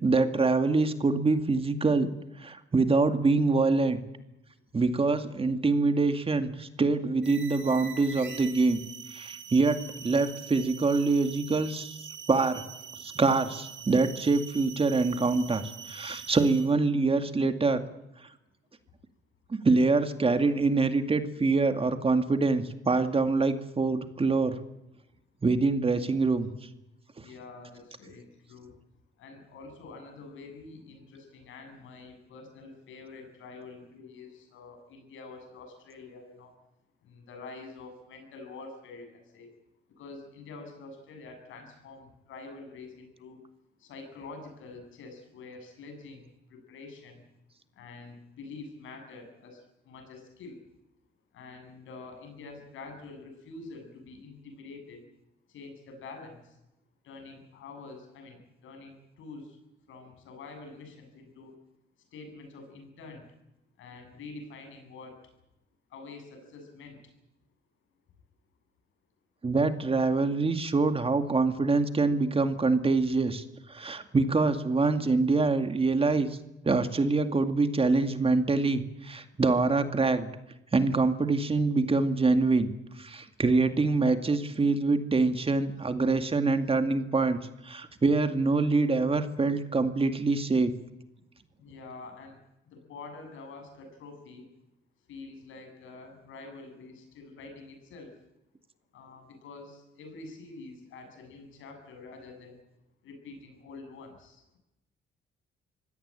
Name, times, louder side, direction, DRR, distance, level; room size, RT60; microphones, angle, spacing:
voice 1, 0.0-2.1 2.4-4.0 4.7-8.8 9.1-12.0 12.3-12.6 13.0-17.8 19.5-24.6 25.4-26.5 69.4-76.3 76.7-80.3 80.7-82.7 83.0-90.7, right 3 dB, 30° right, 8 dB, 2.2 m, -25 dB
sound 1, 7.2-16.8, right 7 dB, 65° right, 3.7 m, -44 dB
voice 2, 27.2-28.7 29.2-36.5 37.0-39.5 40.0-43.4 43.8-47.2 47.8-49.6 49.8-50.6 51.3-55.0 55.5-56.5 57.0-59.6 59.9-61.5 62.1-63.3 63.8-65.2 65.9-67.0 91.6-92.4 92.7-94.5 95.1-98.1 98.9-102.6 103.0-104.6, left 3 dB, 80° left, 5 dB, 7.9 m, -46 dB
24.5 x 17.0 x 9.0 m, 0.90 s
cardioid pair, 90°, 20 cm